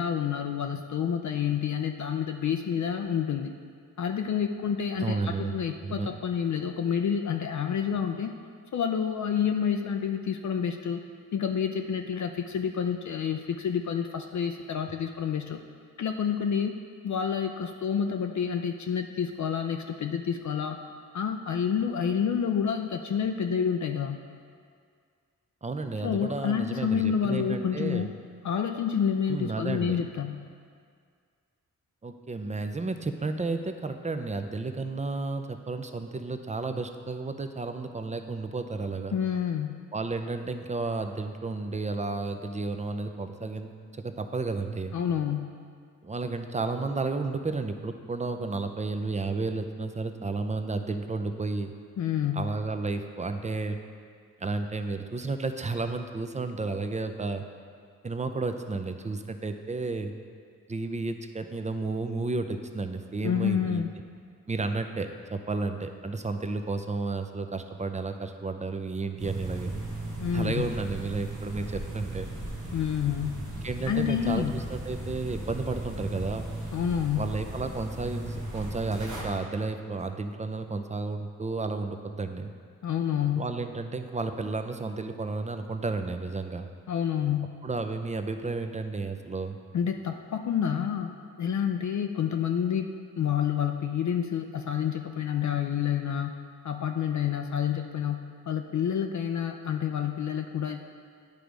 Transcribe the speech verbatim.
ఉన్నారు, వాళ్ళ స్తోమత ఏంటి అనే దాని మీద బేస్ మీద ఉంటుంది. ఆర్థికంగా ఎక్కువ ఉంటే అంటే అవునండి. ఆర్థికంగా ఎక్కువ హ్మ్. తక్కువ అని ఏం లేదు. ఒక మిడిల్ అంటే యావరేజ్‌గా ఉంటే సో, వాళ్ళు ఈఎంఐస్ లాంటివి తీసుకోవడం బెస్ట్. ఇంకా మీరు చెప్పినట్టు ఇట్లా ఫిక్స్డ్ డిపాజిట్ చే ఫిక్స్డ్ డిపాజిట్ ఫస్ట్‌లో ఏసి తర్వాత తీసుకోవడం బెస్ట్. ఇట్లా కొన్ని కొన్ని వాళ్ళ యొక్క స్తోమత బట్టి అంటే చిన్నది తీసుకోవాలా? నెక్స్ట్ పెద్దది తీసుకోవాలా? ఆ! ఆ ఇల్లు ఆ ఇల్లుల్లో గూడా ఇంకా చిన్నవి, పెద్దవి ఉంటాయి కదా! అవునండి. సో, అది కూడా అలాంటి నిజమే. మీరు సమయంలో వాళ్ళు చెప్పిందేంటంటే కొంచెము ఆలోచించి నిర్ణయం హ్మ్. అదే తీసుకోవాలని నేను అండి. చెప్తాను. ఓకే. మాక్సిమం మీరు చెప్పినట్టయితే కరెక్టే అండి. అద్దెల్లు కన్నా చెప్పాలంటే సొంత ఇల్లు చాలా బెస్ట్. కాకపోతే చాలామంది కొనలేక ఉండిపోతారు అలాగా. హ్మ్. వాళ్ళేంటంటే ఇంకా అద్దెంట్లో ఉండి అలా ఇంక జీవనం అనేది కొనసాగించక తప్పదు కదండీ! అవునవును. వాళ్ళకంటే చాలామంది అలాగే ఉండిపోయారండి. ఇప్పటికి కూడా ఒక నలభై ఏళ్ళు, యాభై ఏళ్ళు వచ్చినా సరే చాలామంది అద్దెంట్లో ఉండిపోయి హ్మ్. అలాగా లైఫ్ అంటే ఎలా అంటే మీరు చూసినట్లయితే చాలామంది చూసే ఉంటారు. అలాగే ఒక సినిమా కూడా వచ్చిందండి. చూసినట్టయితే త్రీ బీహెచ్‌కే అని ఏదో మూవ్ మూవీ ఒకటొచ్చిందండి. సేమ్ హుహుహు. ఇది మీరన్నట్టే చెప్పాలంటే. అంటే సొంత ఇల్లు కోసం అసలు కష్టపడి ఎలా కష్టపడ్డారు? ఏంటి? అని ఇలాగే. హ్మ్. అలాగే ఉందండి మీ లైఫ్ కూడా మీరు చెప్తుంటే. హ్మ్. ఇంకేంటంటే అంటే మీరు చాలా చూసినట్టయితే ఇబ్బంది పడుతుంటారు కదా! అవును. వాళ్ళ లైఫ్ అలా కొనసాగించి కొనసాగాలి ఇంకా అద్దె లైఫ్‌లో అద్దెంట్లోనే కొనసాగుతూ అలా ఉండిపోద్దండి. అవునవును. వాళ్ళేంటంటే ఇంక వాళ్ళ పిల్లలను సొంత ఇల్లు కొనాలని అనుకుంటారండి నిజంగా. అవునవును. అప్పుడు అవి మీ అభిప్రాయం ఏంటండి అసలు? అంటే తప్పకుండా ఎలా అంటే కొంతమంది వాళ్ళు వాళ్ళ పేరెంట్స్ సాధించకపోయినా అంటే ఆ ఇల్లైనా, అపార్ట్‌మెంట్ అయినా సాధించకపోయినా వాళ్ళ పిల్లలకైనా అంటే వాళ్ళ పిల్లలకి కూడా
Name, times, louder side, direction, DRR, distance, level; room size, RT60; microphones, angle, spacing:
voice 1, 0.0-3.5 4.0-8.3 8.7-11.0 11.3-15.6 16.0-16.8 17.0-20.8 21.1-24.2 26.0-28.1 28.4-30.4 39.1-39.8 44.9-45.5 52.0-52.4 63.2-63.9 70.2-70.7 72.7-73.4 73.9-74.6 76.7-77.3 82.8-83.5 86.9-87.5 89.7-91.1 91.4-96.4 96.6-100.8, left 8 dB, 55° left, 5 dB, 0.5 m, -28 dB
voice 2, 5.0-6.2 25.6-28.1 29.3-30.0 32.0-39.2 39.9-44.9 46.0-51.7 52.3-53.8 54.4-57.5 58.0-60.1 60.7-63.9 64.5-69.8 70.3-72.3 73.6-76.5 77.2-82.5 83.3-86.7 87.6-89.6, right 3 dB, 20° right, 7 dB, 0.5 m, -32 dB
sound 1, 69.2-79.3, right 1 dB, 85° right, 1.7 m, -37 dB
9.2 x 3.4 x 5.1 m, 2.1 s
cardioid pair, 45°, 36 cm